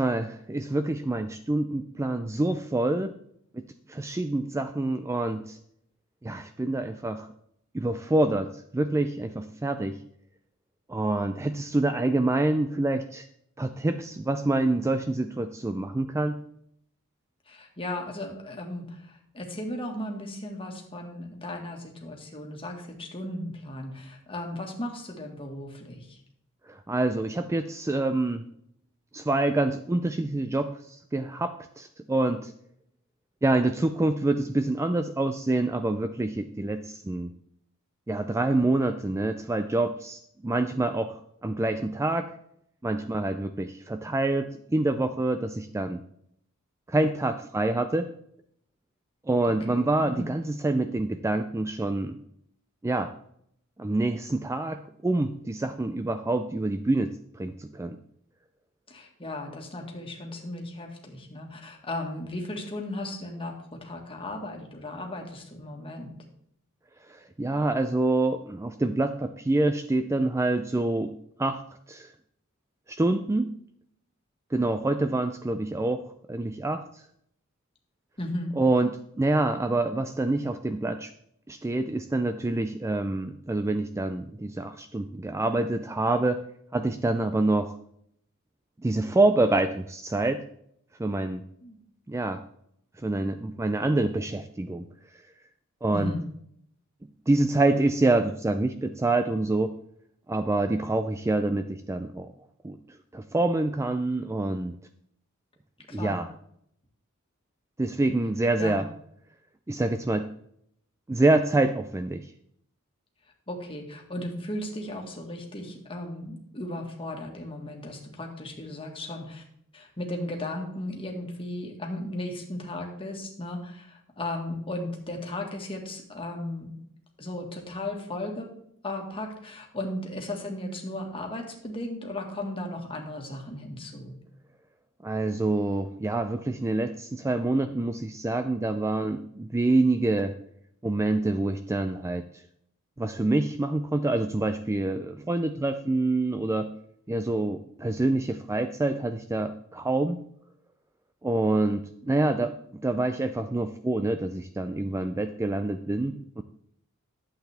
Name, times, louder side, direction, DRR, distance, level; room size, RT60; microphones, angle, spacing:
voice 1, 0.0-3.1 3.5-3.6 3.9-5.6 6.2-7.3 7.7-10.0 10.9-13.3 13.6-16.4 26.7-28.4 29.1-32.5 33.4-37.3 38.1-42.3 42.8-46.0 46.9-48.1 49.3-52.2 52.8-53.1 53.8-58.0 67.1-71.6 71.9-72.1 72.9-73.5 74.5-76.0 76.3-76.8 78.6-81.1 81.5-86.4 86.7-87.8 88.8-90.4 91.0-91.4 92.1-92.4 93.0-94.9 95.8-96.1 97.3-99.8 100.3-102.3 102.6-102.8 103.1-104.8 105.9-106.3 107.8-108.8 109.7-110.3 111.1-112.3 135.0-140.3 140.8-142.4 143.0-146.7 147.1-150.2 151.2-156.4, right 2 dB, 15° right, 9 dB, 0.4 m, -26 dB
voice 2, 17.5-26.2 49.7-50.3 58.9-66.1 78.2-78.5 91.6-91.8 95.9-96.2 105.9-106.2 108.6-108.9 113.5-119.4 119.7-126.7 127.2-128.5 128.8-134.2, left 1 dB, 25° left, 2 dB, 1.7 m, -36 dB
11.5 x 7.9 x 3.5 m, 0.70 s
head